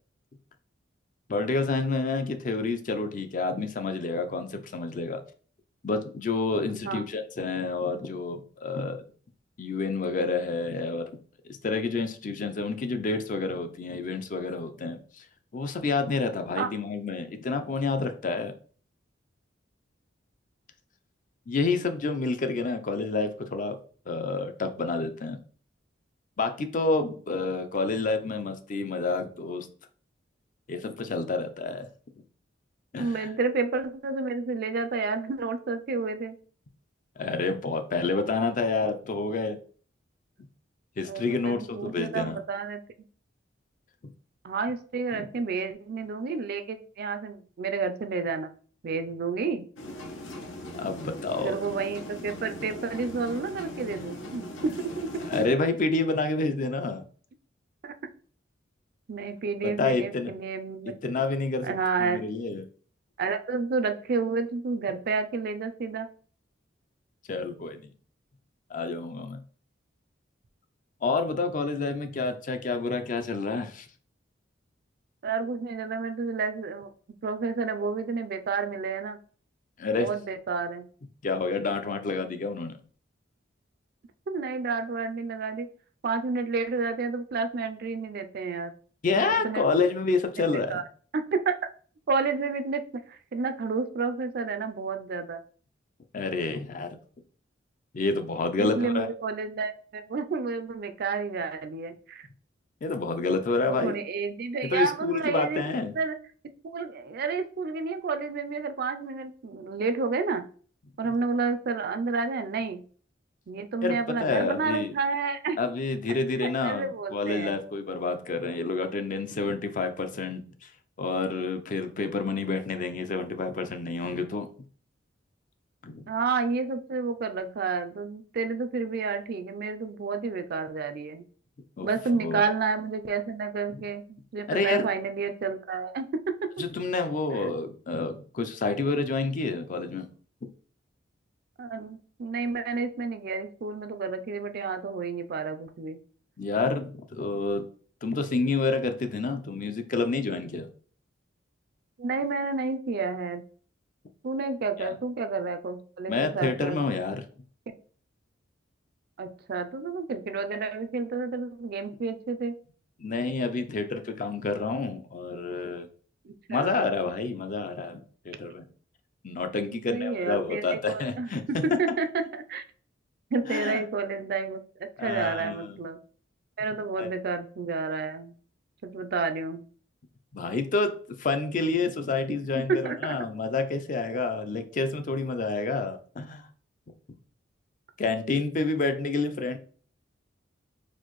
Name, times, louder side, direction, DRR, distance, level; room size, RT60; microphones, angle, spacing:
voice 1, 1.3-5.2 5.8-9.0 9.6-11.1 11.4-15.3 15.5-18.5 21.5-23.8 24.1-25.4 26.4-29.7 30.7-31.9 32.9-33.3 37.2-39.6 41.0-42.4 44.0-44.1 45.1-45.3 50.7-51.6 55.2-57.0 59.6-60.3 60.9-62.7 67.3-67.9 68.7-69.4 71.0-73.9 79.8-80.1 81.2-82.8 89.0-90.8 96.1-97.0 97.9-99.1 102.8-104.0 104.6-105.9 113.8-114.9 115.6-120.7 121.0-124.5 125.8-126.1 131.8-131.9 132.1-132.4 133.7-133.8 134.5-134.9 136.6-140.1 146.4-147.6 148.0-150.7 154.8-154.9 156.1-157.2 163.0-165.9 166.5-168.7 169.2-171.4 171.7-171.8 173.5-173.8 175.0-175.8 177.0-177.1 180.3-180.9 181.2-186.5 188.0-189.6, left 3 dB, 45° left, 8 dB, 0.5 m, -29 dB
voice 2, 33.0-36.4 41.1-42.8 44.4-48.5 48.8-49.7 51.4-55.4 57.8-57.9 59.1-61.2 61.6-62.2 63.2-66.1 75.2-76.9 77.2-79.2 79.9-80.9 84.3-85.7 86.0-88.7 89.1-89.7 90.5-90.8 91.1-91.6 92.1-92.8 93.1-95.4 98.6-102.2 103.6-105.6 105.9-106.1 106.6-110.4 111.0-112.8 113.5-115.6 116.4-117.6 126.1-131.2 131.8-136.6 141.6-146.0 152.0-153.4 154.2-156.8 157.7-157.8 159.2-162.5 166.2-166.7 169.7-171.3 171.6-172.1 172.3-172.6 173.3-174.6 175.0-176.0 176.6-178.3 178.8-179.6 182.7-183.2, right 4 dB, 55° right, 9 dB, 0.4 m, -30 dB
sound 1, 49.8-55.5, left 1 dB, 80° left, 0.7 m, -40 dB
4.2 x 2.5 x 3.0 m, 0.43 s
head